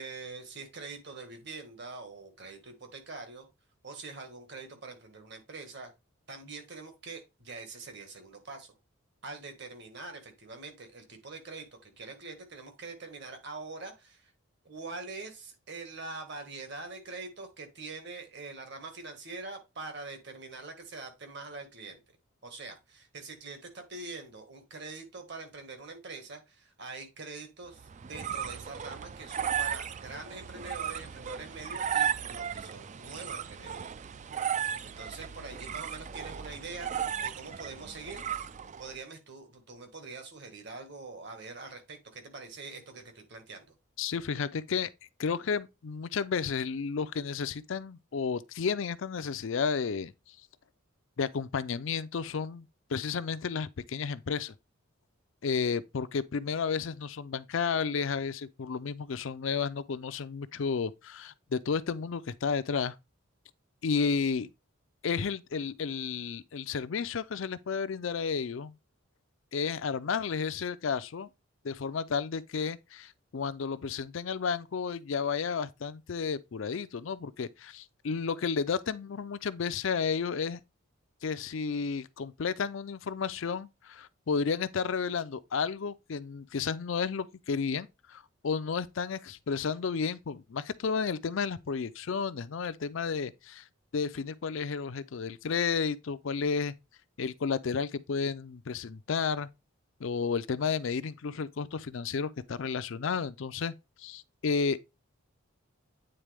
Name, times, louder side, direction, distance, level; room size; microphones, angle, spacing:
voice 1, 0.0-3.5 3.8-5.9 6.3-8.7 9.2-14.3 14.6-22.0 22.4-33.8 34.8-38.2 38.8-43.7, right 3 dB, 55° right, 1.7 m, -44 dB
sound 1, 27.8-38.9, right 8 dB, 35° right, 0.3 m, -35 dB
voice 2, 44.0-44.9 45.2-50.1 51.2-54.5 55.4-62.9 63.8-64.5 65.0-68.7 69.5-71.3 71.6-80.6 81.2-93.6 93.9-96.7 97.2-99.5 100.0-103.7 104.0-104.9, left 5 dB, 65° left, 0.5 m, -32 dB
8.9 x 3.9 x 3.4 m
head